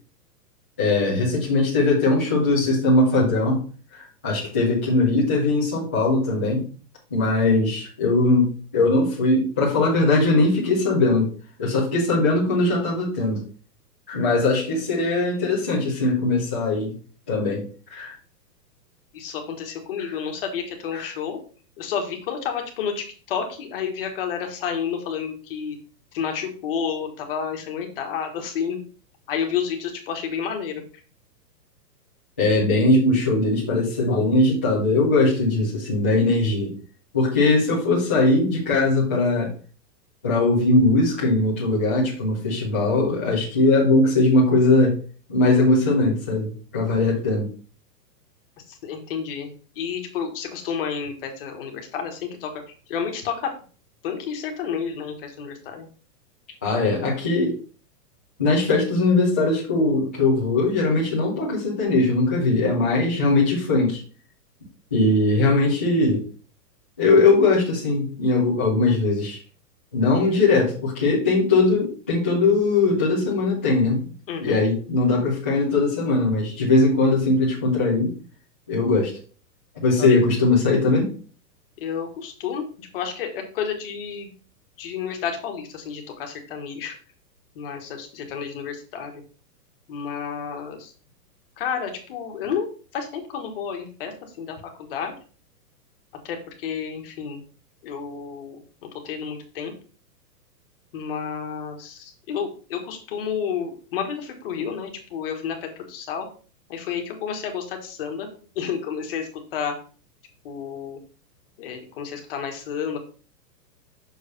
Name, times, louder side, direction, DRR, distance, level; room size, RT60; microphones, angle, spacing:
voice 1, 0.8-3.6 3.9-6.7 7.1-11.3 11.6-13.4 14.1-16.9 17.3-17.6 17.9-18.1 20.9-21.0 32.4-36.7 37.1-39.5 40.2-45.0 45.3-47.5 56.6-57.6 58.4-64.0 64.9-66.2 67.0-69.4 69.9-74.0 74.4-78.1 78.7-79.1 79.8-81.1, left 2 dB, 10° left, -10 dB, 0.5 m, -20 dB
voice 2, 19.1-21.4 21.8-25.8 26.1-28.8 29.3-30.8 48.7-52.6 52.9-53.5 54.0-55.9 74.3-74.6 79.9-80.2 81.8-84.3 84.8-86.9 87.5-89.2 89.9-90.9 91.6-95.1 96.2-97.4 97.8-98.6 99.0-99.7 100.9-106.3 106.7-108.3 108.5-109.8 110.4-111.0 111.6-113.0, left 7 dB, 35° left, 3 dB, 1.5 m, -30 dB
6.4 x 4.8 x 5.3 m, 0.39 s
hypercardioid pair, 170°, 50 cm